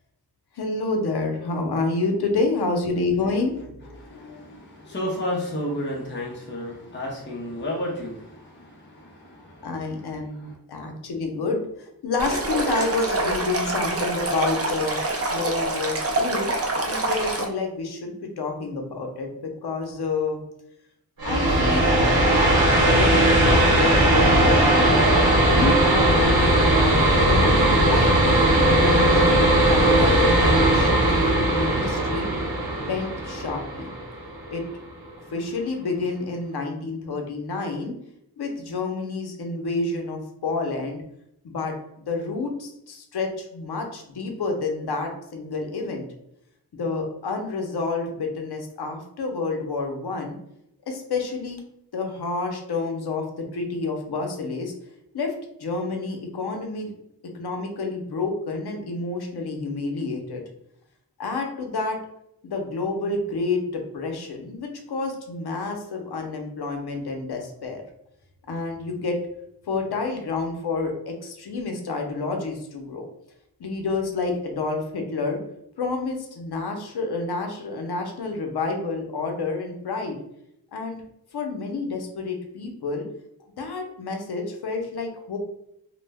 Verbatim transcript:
Hello there. How are you today? How's your day going? So far, so good, and thanks for asking. What about you? I am actually good. Last week I was reading something about uh, World War Two, and I feel like we should be talking about it because uh, I mean, I think uh, I think leadership in Indian history bent sharply. It officially began in nineteen thirty-nine with Germany's invasion of Poland, but the roots stretch much deeper than that single event. The unresolved bitterness after World War One, especially the harsh terms of the Treaty of Versailles, left Germany economy, economically broken and emotionally humiliated. Add to that the global Great Depression, which caused massive unemployment and despair. And you get fertile ground for extremist ideologies to grow. Leaders like Adolf Hitler promised natural, national, national revival, order, and pride. And for many desperate people, that message felt like hope.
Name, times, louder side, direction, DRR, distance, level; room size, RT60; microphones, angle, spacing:
voice 1, 0.5-4.6 9.6-15.0 15.3-16.5 16.9-20.4 21.2-21.9 22.6-25.1 25.4-28.2 28.7-32.3 32.7-33.9 34.5-34.6 35.3-37.9 38.4-41.0 41.4-41.7 42.1-46.1 46.7-50.4 50.9-51.6 51.9-53.2 53.5-54.7 55.1-55.3 55.6-56.9 57.3-60.4 61.2-62.0 62.4-67.8 68.5-69.2 69.7-73.1 73.6-75.4 75.8-80.2 80.7-81.0 81.3-83.1 83.6-85.4, left 3 dB, 80° left, 3 dB, 0.6 m, -29 dB
voice 2, 4.0-10.5, left 1 dB, 30° left, -3 dB, 0.6 m, -32 dB
Stream, 12.2-17.4, right 2 dB, 40° right, 0.4 m, -26 dB
sound 1, 21.2-34.6, right 1 dB, 70° right, 0.8 m, -18 dB
2.2 x 2.1 x 3.3 m, 0.78 s
wide cardioid pair, 85°, 38 cm